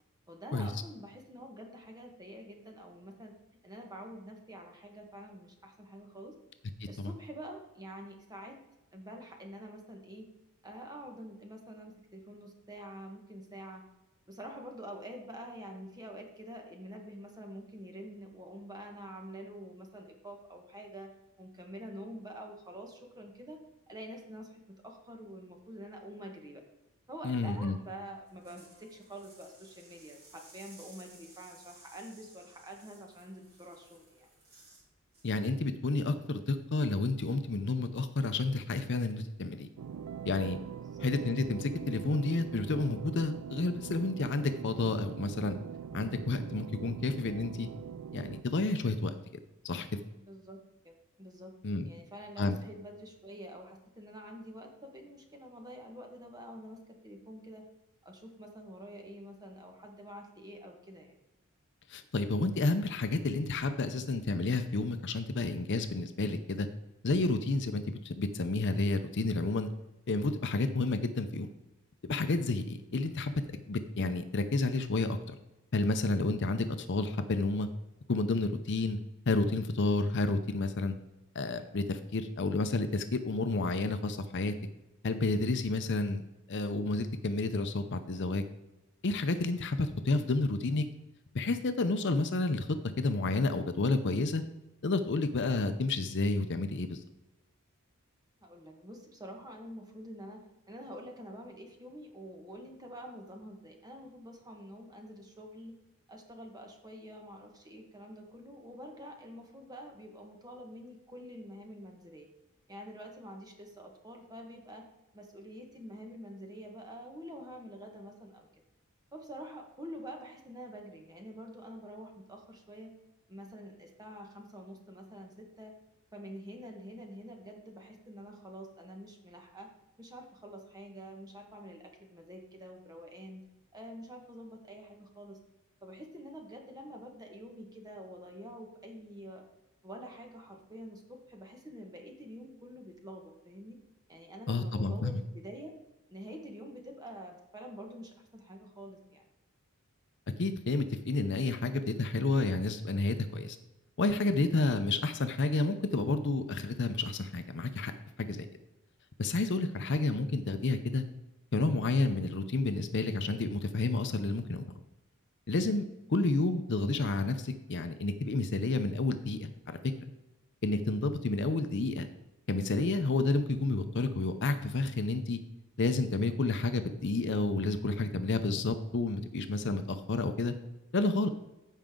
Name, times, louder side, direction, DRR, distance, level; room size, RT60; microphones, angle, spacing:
voice 1, 0.3-3.3 3.6-6.3 6.9-8.6 8.9-10.3 10.6-13.9 14.3-21.1 21.4-23.6 23.9-26.6 27.1-34.3 40.7-41.1 50.2-51.6 51.8-57.7 58.0-61.2 72.9-73.0 98.4-100.4 100.7-105.8 106.1-112.3 112.7-114.9 115.1-118.5 119.1-122.9 123.3-125.7 126.1-129.7 130.0-135.4 135.8-139.4 139.8-143.8 144.1-145.7 146.1-149.2 166.0-166.1, equal, 15° right, 3 dB, 1.3 m, -47 dB
voice 2, 27.2-27.8 35.2-39.7 40.2-40.6 41.0-45.6 45.9-47.7 48.1-49.1 49.6-50.0 51.6-51.9 52.4-52.6 61.9-66.7 67.0-69.7 70.1-71.5 72.1-73.4 73.7-75.4 75.7-77.7 78.1-79.0 79.3-81.0 81.3-84.5 85.0-86.2 86.5-88.4 89.0-90.8 91.3-92.7 93.0-94.4 94.8-97.0 144.5-145.2 150.4-153.6 154.0-157.9 158.2-158.5 159.2-161.0 161.5-164.7 165.5-169.8 170.6-172.1 172.5-175.4 175.8-180.5 180.9-181.3, left 3 dB, 55° left, 9 dB, 0.6 m, -30 dB
sound 1, 28.2-34.9 35.1-35.5, right 2 dB, 45° right, 3.3 m, -58 dB
sound 2, 39.8-48.4, right 8 dB, 85° right, 0.3 m, -42 dB
14.5 x 5.1 x 3.7 m, 0.98 s
head